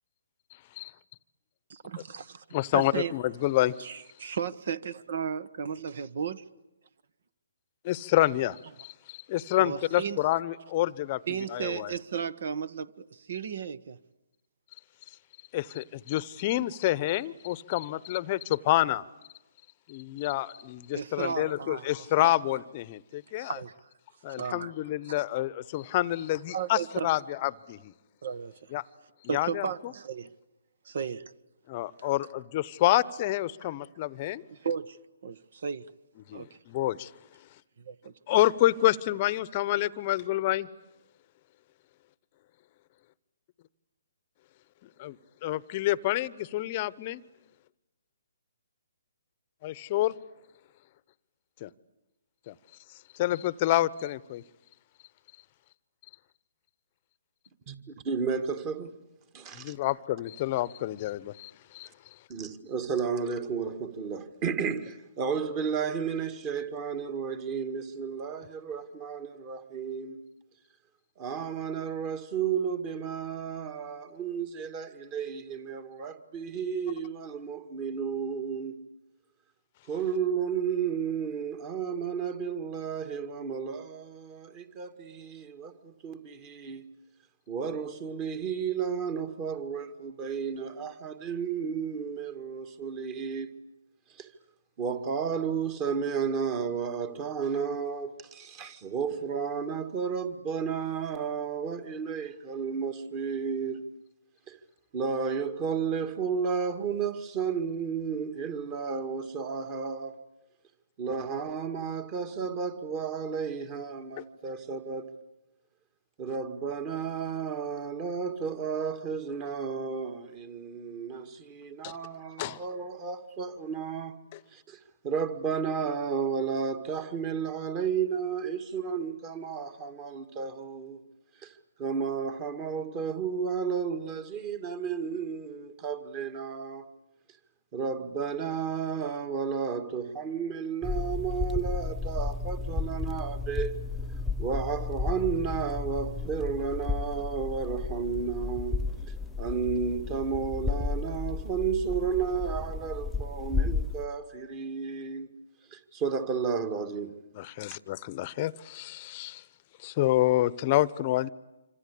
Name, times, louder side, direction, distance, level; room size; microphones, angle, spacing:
voice 1, 1.8-2.4 2.7-3.1 3.8-3.9 4.2-6.4 9.6-10.2 11.3-12.9 13.3-14.0 20.9-21.9 22.2-22.3 23.4-23.7 24.4-24.7 26.5-27.1 28.2-28.5 29.3-30.3 30.9-31.2 34.6-34.8 35.2-35.8 36.3-36.5 37.9-38.0, right 7 dB, 60° right, 1.3 m, -33 dB
voice 2, 2.5-3.7 7.8-11.2 11.5-11.9 15.5-19.0 19.9-23.6 24.2-27.9 28.7-28.8 29.2-29.9 31.7-34.4 36.3-37.1 38.3-40.7 45.0-45.2 45.4-47.2 49.6-50.1 51.6-51.7 52.5-52.6 53.1-54.4 59.6-61.9 114.2-114.3 121.8-121.9 122.4-122.6 124.3-124.4 157.3-159.4 159.8-161.3, left 15 dB, 35° left, 0.9 m, -28 dB
voice 3, 58.1-59.0 59.3-59.7 62.3-70.2 71.2-78.7 79.9-86.8 87.5-93.5 94.2-94.3 94.8-103.8 104.5-104.6 104.9-110.1 111.0-115.1 116.2-124.2 124.5-131.0 131.4-131.5 131.8-136.9 137.7-143.8 144.4-148.8 149.4-155.3 155.7-157.2, right 6 dB, 25° right, 2.1 m, -32 dB
sound 1, 140.8-154.0, left 4 dB, ahead, 1.0 m, -33 dB
27.0 x 26.0 x 8.5 m
hypercardioid pair, 150°, 0 cm